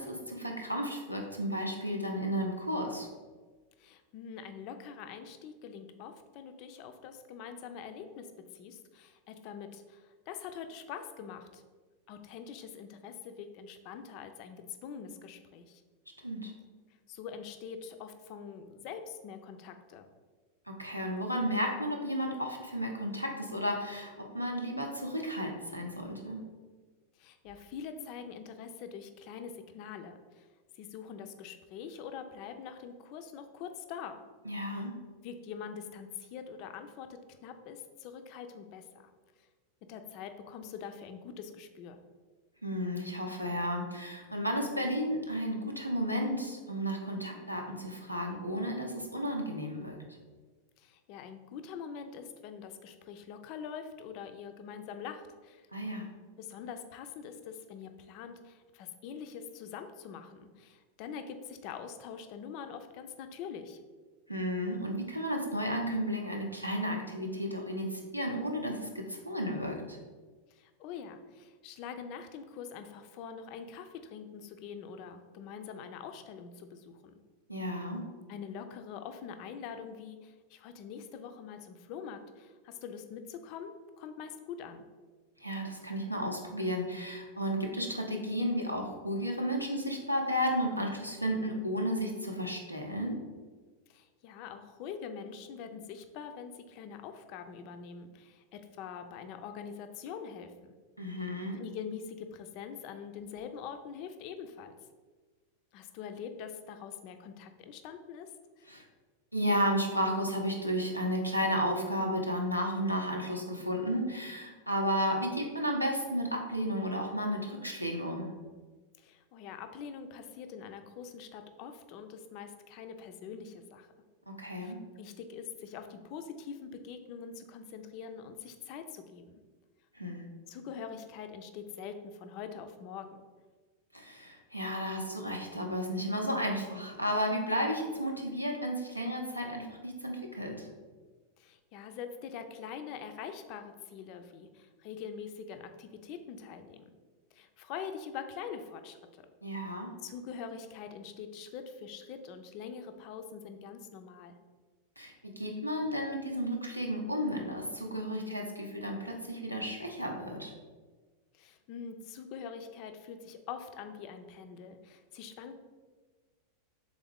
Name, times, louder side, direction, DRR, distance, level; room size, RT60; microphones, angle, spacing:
voice 1, 0.0-3.1 16.2-16.5 20.7-26.4 34.4-34.9 42.6-50.0 55.7-56.1 64.3-70.0 77.5-78.0 85.4-93.2 101.0-101.6 108.7-108.9 109.3-118.3 124.3-124.8 129.9-130.2 133.9-140.7 149.4-149.9 155.0-160.5, equal, 90° right, 1 dB, 0.6 m, -33 dB
voice 2, 3.8-8.3 8.5-11.6 12.1-15.8 17.1-20.1 27.2-30.5 30.7-34.2 34.7-34.8 35.2-39.1 39.4-39.5 39.9-42.0 50.8-55.7 56.4-63.8 70.5-77.2 77.8-77.9 78.3-84.8 93.9-100.7 101.5-104.7 105.7-108.3 108.6-108.7 119.0-123.9 124.6-124.7 125.0-129.4 130.5-133.1 141.4-146.9 147.3-149.3 149.6-149.7 150.0-154.4 161.3-165.6, left 7 dB, 45° left, 7 dB, 0.4 m, -44 dB
3.8 x 3.5 x 3.5 m, 1.4 s
figure-of-eight pair, 90°, 0 cm